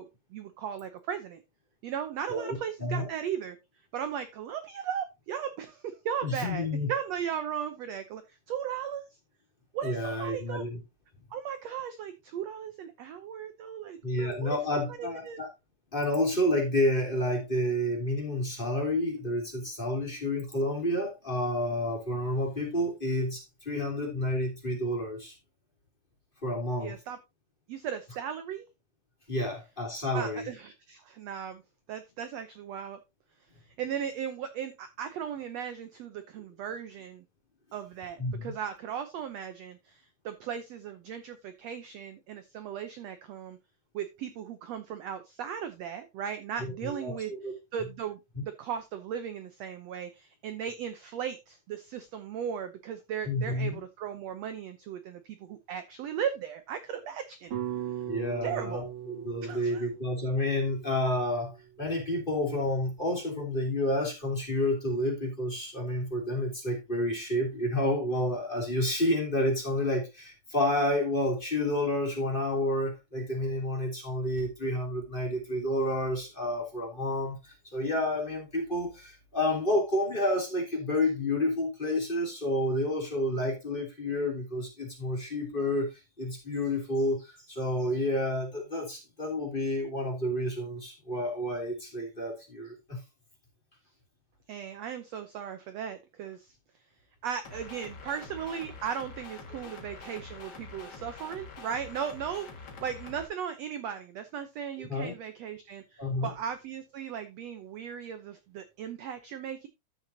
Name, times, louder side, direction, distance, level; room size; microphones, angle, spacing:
voice 1, 0.0-1.4 1.8-3.6 3.9-9.2 9.7-10.7 11.3-15.4 26.8-27.2 27.7-28.7 30.1-31.6 31.9-33.0 33.8-37.2 37.7-43.6 43.9-47.3 47.7-57.5 57.9-58.0 58.4-58.8 59.4-59.9 94.5-96.6 97.2-109.7, right 8 dB, 85° right, 1.4 m, -37 dB
voice 2, 2.3-3.1 6.2-6.9 9.8-10.8 14.0-15.5 15.9-25.3 26.4-26.9 29.3-30.4 38.2-38.5 46.6-47.5 53.2-53.8 58.1-61.5 61.8-85.9 86.2-93.0 104.9-105.1 106.0-106.3, left 1 dB, 15° left, 2.7 m, -30 dB
sound 1, 57.5-61.8, right 11 dB, 45° right, 3.0 m, -39 dB
sound 2, 97.4-103.3, left 4 dB, 40° left, 1.6 m, -46 dB
13.5 x 6.7 x 2.8 m
omnidirectional pair, 4.1 m